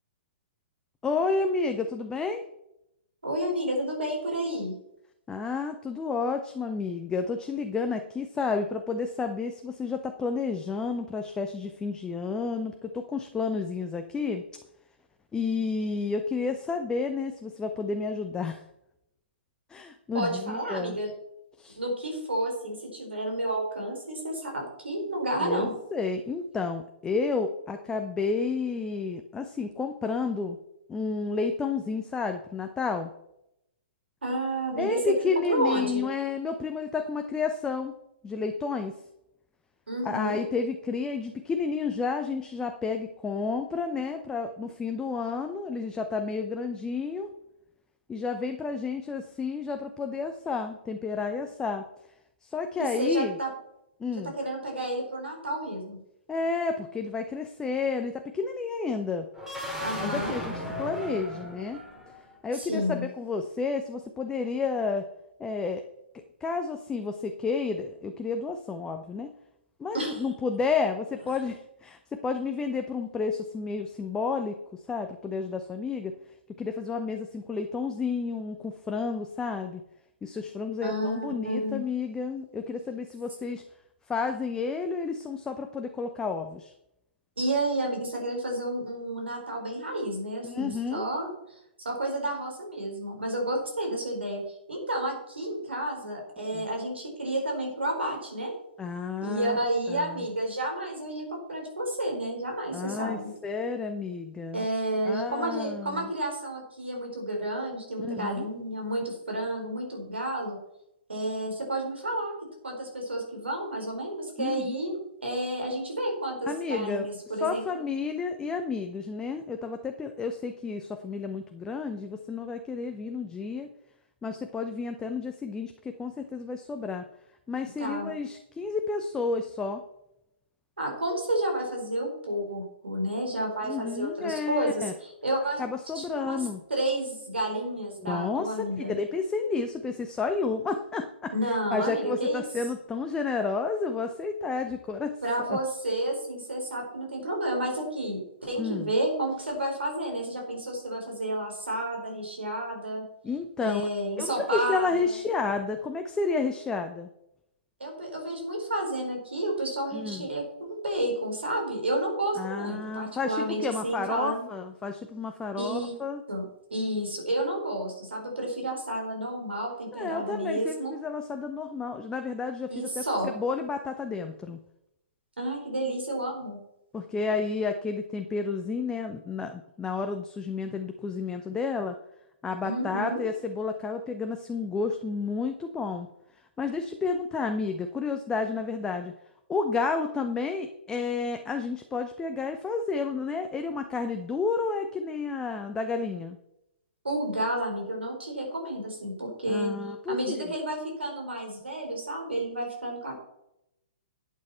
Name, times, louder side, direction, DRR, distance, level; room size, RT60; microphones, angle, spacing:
voice 1, 1.0-2.4 5.3-14.4 15.3-18.6 19.7-21.0 21.6-21.8 25.4-30.6 30.9-33.1 34.7-37.9 38.2-39.0 40.0-47.3 48.1-51.8 52.4-53.4 54.0-54.3 56.3-59.3 60.0-61.8 62.4-65.1 65.4-65.8 66.4-69.3 69.8-76.1 76.6-79.8 80.2-83.6 84.1-86.7 90.4-91.1 96.5-96.6 98.8-99.6 99.9-100.3 102.7-104.7 105.0-106.1 108.1-108.4 114.4-114.7 116.4-123.7 124.2-127.0 127.5-129.8 133.6-134.9 135.6-136.6 138.0-141.3 141.7-145.2 145.5-145.6 148.6-148.9 153.2-153.9 154.2-157.1 159.9-160.3 162.4-166.2 169.9-174.6 176.9-182.0 182.4-186.1 186.6-189.1 189.5-196.4 199.5-200.5, left 4 dB, 10° left, 6 dB, 0.7 m, -31 dB
voice 2, 3.2-4.7 20.1-21.1 21.8-25.7 34.2-35.0 35.5-36.1 39.9-40.4 52.8-53.5 54.4-56.0 59.8-60.4 62.6-63.0 69.9-70.2 80.8-81.8 87.4-91.3 91.8-94.4 94.7-98.5 99.2-103.3 104.5-110.6 111.1-112.3 112.6-117.6 127.8-128.1 130.8-135.6 135.9-136.4 136.7-138.9 141.3-142.4 145.2-153.1 153.6-155.2 157.8-164.4 165.6-165.9 166.3-166.4 166.7-171.0 172.7-173.3 175.4-176.6 182.6-183.2 197.0-199.8 200.1-203.2, right 1 dB, 75° right, 1 dB, 4.4 m, -31 dB
sound 1, 59.3-62.3, equal, 5° right, 2.6 m, -36 dB
11.5 x 8.3 x 4.4 m, 0.82 s
figure-of-eight pair, 115°, 6 cm